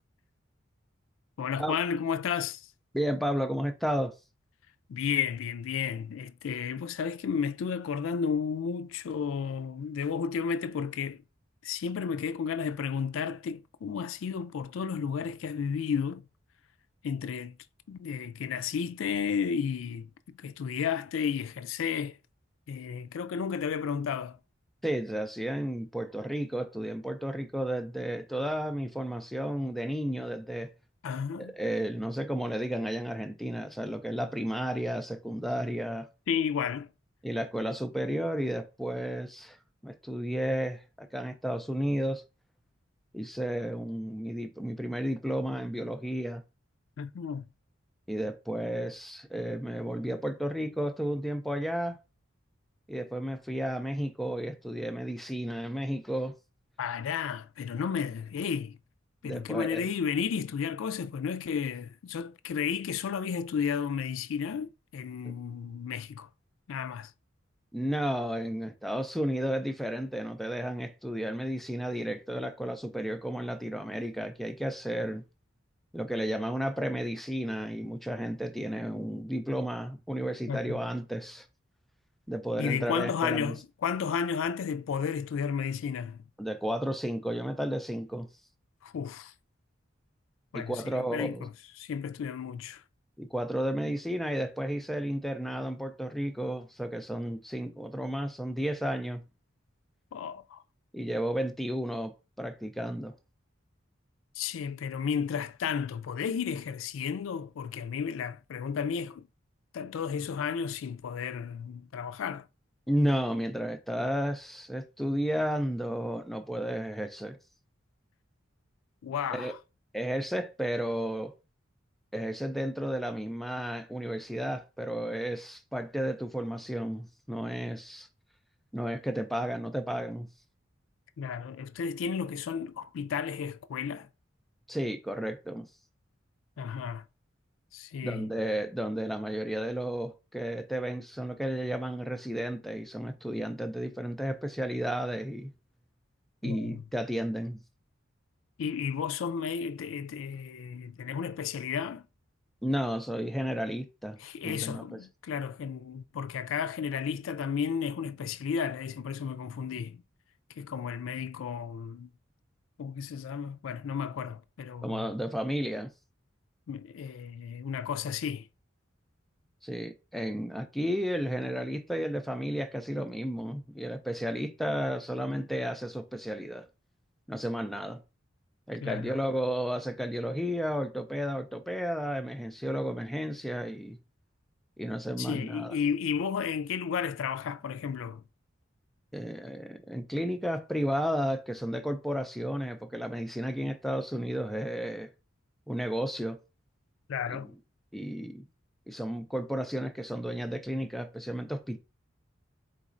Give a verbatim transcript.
Hola Pablo, Juan, ¿cómo estás? bien, Pablo, ¿cómo has estado? Bien, bien, bien. Este, vos sabés que me estuve acordando mucho de vos últimamente porque siempre me quedé con ganas de preguntarte cómo has sido por todos los lugares que has vivido, entre eh, que naciste y que estudiaste y ejercés. Eh, creo que nunca te había preguntado. Sí, nací en Puerto Rico, estudié en Puerto Rico desde toda mi formación de niño, desde, Ajá. eh, no sé cómo le digan allá en Argentina, o sea, lo que es la primaria, secundaria Sí, igual. y la escuela superior, y después estudié acá en Estados Unidos, hice un- mi, dip- mi primer diploma en biología, Ajá. y después eh, me volví a Puerto Rico, estuve un tiempo allá. Y después me fui a México y estudié medicina en México. Pará, pero no me... ey, pero qué Después, manera eh, de venir y estudiar cosas, pues no es que yo creí que solo habías estudiado medicina en México, nada más. no, en Estados Unidos es diferente, no te dejan estudiar medicina directo de la escuela superior como en Latinoamérica. Aquí hay que hacer lo que le llaman una premedicina y mucha gente tiene un diploma universitario Ujú. antes de poder ¿Y de entrar en la cuántos escuela de años, medicina. cuántos años antes de poder estudiar medicina? De cuatro o cinco, yo me tardé cinco. Uf, Y bueno, sí, los cuatro, médicos siempre estudian mucho. y cuatro de medicina y después hice el internado en Puerto Rico, o sea que son cinco, otro más, son diez años. Oh, Y llevo veintiuno practicando. che, pero mientras tanto, ¿podés ir ejerciendo? Porque a mí la pregunta a mí es, ta- todos esos años sin poder trabajar. No, mientras estás estudiando no puedes ejercer. ¡Wow! Eh, Ejerces, pero ejerces dentro de la misma universidad, pero es parte de tu formación, no es, no es que te pagan, no te pagan. Claro, ustedes tienen lo que son hospitales de escuela. Sí, correcto. Ajá, sí. Donde, donde la mayoría de los que te ven son lo que le llaman residentes y son estudiantes de diferentes especialidades y, y Mm. te atienden. ¿Y, y vos sos médico, tenés una especialidad? No, soy generalista, no tengo Eso, pues. claro, gen- porque acá generalista también es una especialidad, le dicen, por eso me confundí, que es como el médico, ¿cómo que se llama? Bueno, no me acuerdo, Como pero de familia. eh, una cosa así. Sí, en, aquí el generalista y el de familia es casi lo mismo. Y el especialista solamente hace su especialidad, no hace más nada. El Claro. cardiólogo hace cardiología, ortopeda, ortopeda, emergenciólogo, emergencia y, y no hace Sí, más nada. y, y- y vos en qué lugares trabajás, por ejemplo? Eh, en clínicas privadas que son de corporaciones, porque la medicina aquí en Estados Unidos es un negocio. Claro. Y, y- y son corporaciones que son dueñas de clínicas, especialmente hospitales.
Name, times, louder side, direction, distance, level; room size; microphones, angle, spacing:
voice 1, 1.4-2.7 4.9-11.2 11.6-16.2 17.0-17.6 17.9-22.2 22.7-24.4 31.0-31.5 36.3-36.9 47.0-47.5 56.8-58.8 59.2-66.3 66.7-67.1 80.5-80.8 82.6-86.3 88.8-89.3 90.5-92.8 100.1-100.6 104.3-109.3 109.7-112.5 119.0-119.6 131.2-134.1 136.6-137.1 137.7-138.3 146.4-146.8 148.6-152.0 154.2-160.0 160.6-162.1 162.8-165.1 166.7-168.5 178.8-179.2 185.2-188.2 197.1-197.5, left 7 dB, 80° left, 0.3 m, -33 dB
voice 2, 2.9-4.2 24.8-30.7 31.4-36.1 37.2-39.6 39.8-42.2 43.1-46.4 48.1-52.0 52.9-56.3 59.2-59.9 67.7-75.2 75.9-81.5 82.3-83.5 86.4-88.3 90.5-91.5 93.2-99.2 100.9-103.1 112.9-117.4 119.3-119.5 119.9-121.3 122.1-128.1 128.7-130.3 134.7-135.7 138.0-145.5 146.4-147.6 152.6-154.2 154.4-154.8 164.8-165.9 169.6-176.7 177.3-178.0 178.7-184.0 184.8-185.7 189.1-195.1 195.7-196.4 197.9-198.5 198.9-201.8, equal, ahead, 0.4 m, -32 dB
4.1 x 3.9 x 2.4 m
head